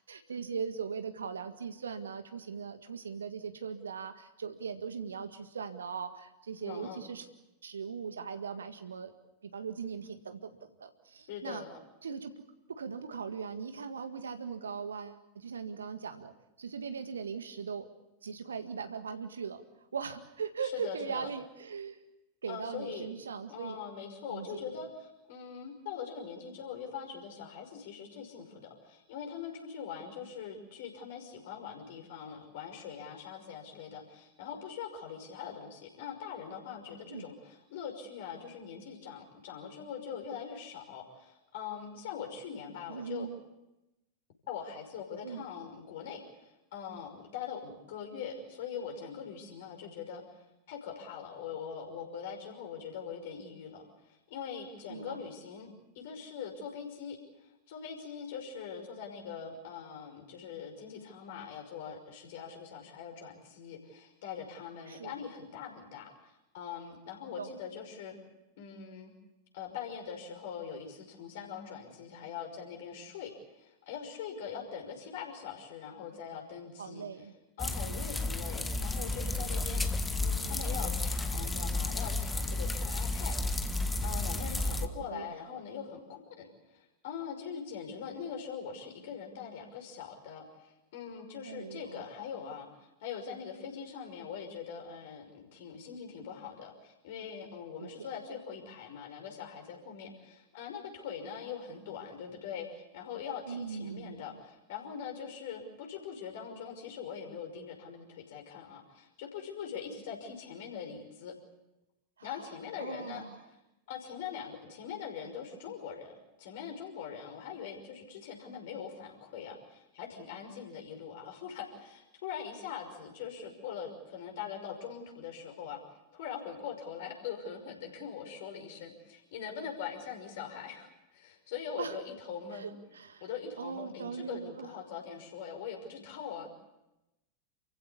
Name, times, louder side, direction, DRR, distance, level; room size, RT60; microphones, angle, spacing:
voice 1, 0.1-7.3 7.6-9.1 9.4-11.6 12.0-12.3 12.8-16.3 16.6-17.9 18.2-19.6 19.9-22.0 22.4-23.8 24.3-24.6 37.1-37.3 42.9-43.4 45.2-45.5 54.9-55.2 64.9-65.2 67.4-67.5 76.8-77.3 85.1-85.4 91.4-92.0 97.8-98.1 103.5-104.4 112.2-112.4 112.8-113.4 131.8-132.0 132.5-133.2 133.6-134.7, right 6 dB, 70° right, 9 dB, 1.8 m, -39 dB
voice 2, 6.6-7.0 11.3-11.7 20.7-21.3 22.5-23.1 23.5-24.9 25.3-43.3 44.5-55.7 55.9-68.2 68.6-69.1 69.5-77.1 77.6-83.4 83.7-92.7 93.0-111.3 112.2-113.2 113.9-125.8 126.1-132.8 133.2-136.5, left 7 dB, 55° left, 3 dB, 5.7 m, -42 dB
sound 1, 77.6-84.9, left 2 dB, 10° left, 1.5 m, -32 dB
29.0 x 16.0 x 8.5 m, 0.95 s
figure-of-eight pair, 90°, 0 cm